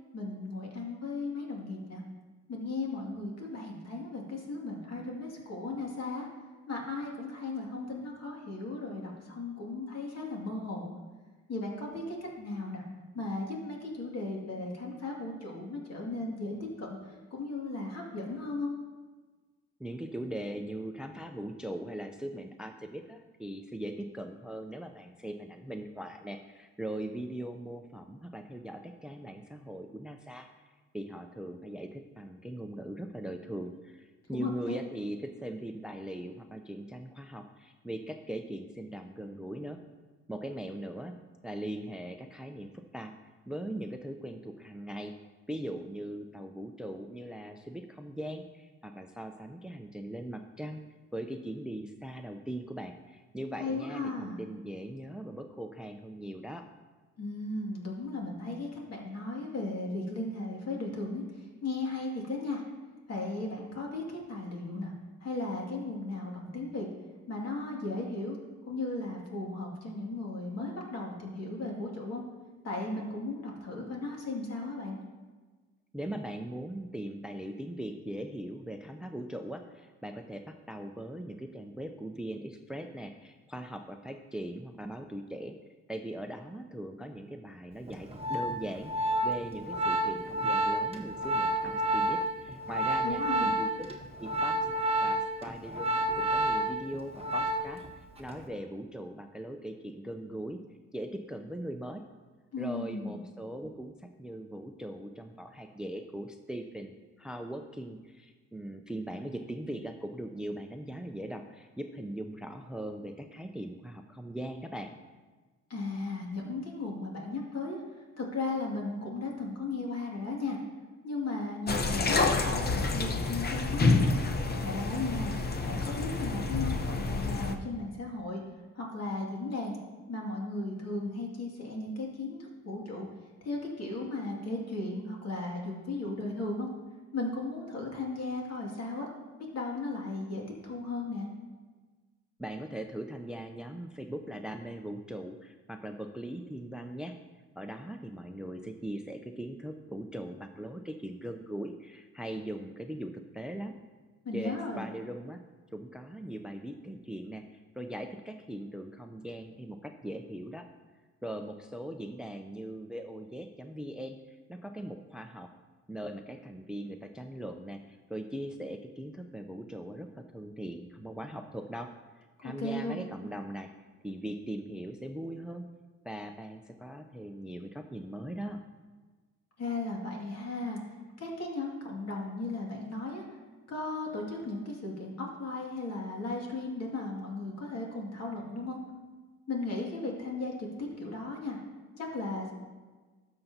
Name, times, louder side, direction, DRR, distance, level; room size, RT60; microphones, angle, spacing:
voice 1, 0.1-2.0 2.5-6.3 6.7-11.0 11.5-12.8 13.1-17.0 17.3-18.7 34.3-34.8 53.6-54.4 57.2-62.6 63.1-64.9 65.2-66.9 67.3-68.4 68.7-72.2 72.6-75.0 93.0-93.5 102.5-103.2 115.7-117.8 118.2-120.6 121.0-123.8 124.6-125.3 125.7-128.4 128.7-129.8 130.1-133.1 133.4-136.7 137.1-139.1 139.5-141.3 154.2-154.9 172.4-173.0 179.6-180.8 181.2-183.2 183.7-188.8 189.5-191.6 192.0-192.5, left 2 dB, 55° left, -2 dB, 2.3 m, -36 dB
voice 2, 19.8-30.7 30.9-39.8 40.3-41.2 41.4-43.1 43.5-45.1 45.5-50.8 51.1-56.6 75.9-85.6 85.9-93.9 94.2-94.7 95.0-97.8 98.2-100.6 100.9-102.1 102.6-114.9 142.4-147.1 147.6-153.7 154.3-155.4 155.7-160.7 161.2-165.5 165.9-171.9 172.2-173.7 174.0-175.7 176.0-178.6, right 1 dB, 5° right, 6 dB, 0.5 m, -40 dB
Organ, 87.9-97.9 98.2-98.5, right 1 dB, 20° right, 1.1 m, -30 dB
sound 1, 121.7-127.5, left 3 dB, 30° left, 0.8 m, -28 dB
12.5 x 6.7 x 2.8 m, 1.3 s
cardioid pair, 80°, 31 cm